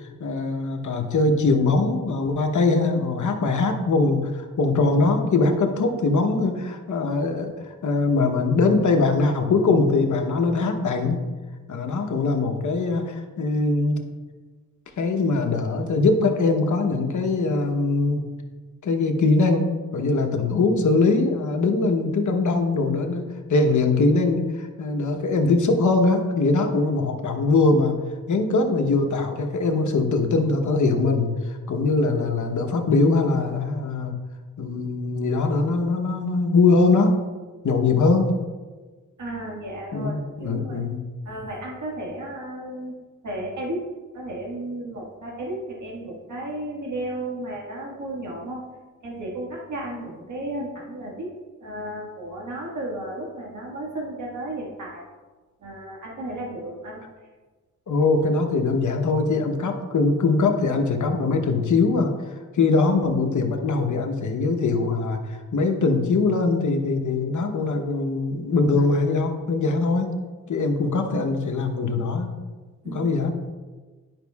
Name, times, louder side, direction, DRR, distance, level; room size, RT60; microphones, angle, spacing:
voice 1, 0.2-11.2 11.7-14.0 15.0-18.3 18.8-28.0 28.3-34.1 34.6-37.2 37.6-38.4 39.9-41.0 57.9-62.1 62.5-70.2 70.5-72.4 72.8-73.3, left 3 dB, 60° left, 4 dB, 1.0 m, -22 dB
voice 2, 39.2-40.8 41.2-42.9 43.2-43.8 44.1-48.6 49.0-51.3 51.6-55.0 55.6-57.0 72.8-73.1, right 1 dB, 60° right, -2 dB, 1.7 m, -33 dB
10.5 x 5.1 x 2.3 m, 1.3 s
cardioid pair, 65°, 33 cm